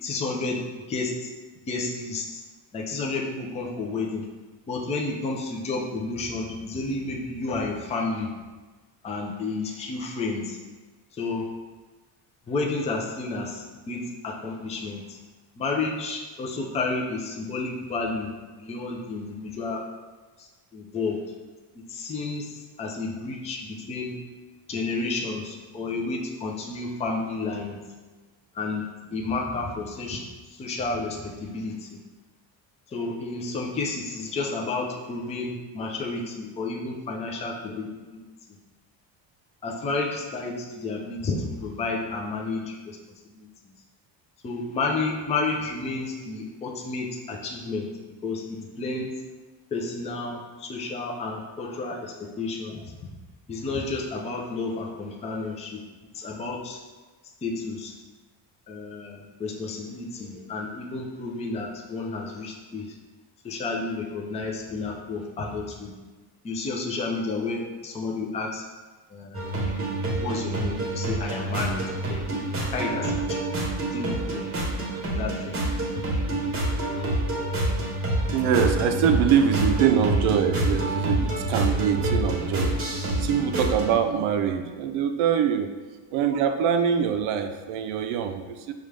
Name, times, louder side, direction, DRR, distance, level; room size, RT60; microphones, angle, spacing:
voice 1, 0.0-1.3 1.7-2.4 2.7-4.3 4.7-8.3 9.0-10.6 11.1-11.5 12.5-15.2 15.6-18.3 18.6-19.8 20.4-21.2 21.9-24.1 24.7-27.8 28.5-30.2 30.5-32.0 32.9-38.3 39.6-43.0 43.2-43.5 44.4-47.9 48.2-49.1 49.7-53.1 53.5-55.8 56.1-56.8 57.4-57.9 58.7-62.9 63.4-65.9 66.4-68.6 69.1-69.8 70.2-71.8 72.1-72.4 72.7-73.4 73.9-74.5 75.0-75.6 76.0-76.4, left 3 dB, 15° left, 0 dB, 0.3 m, -31 dB
sound 1, 69.3-83.9, right 1 dB, 30° right, 0.9 m, -27 dB
voice 2, 78.3-85.7 86.1-88.7, right 8 dB, 80° right, 7 dB, 0.5 m, -24 dB
5.1 x 2.4 x 3.2 m, 1.3 s
cardioid pair, 135°, 47 cm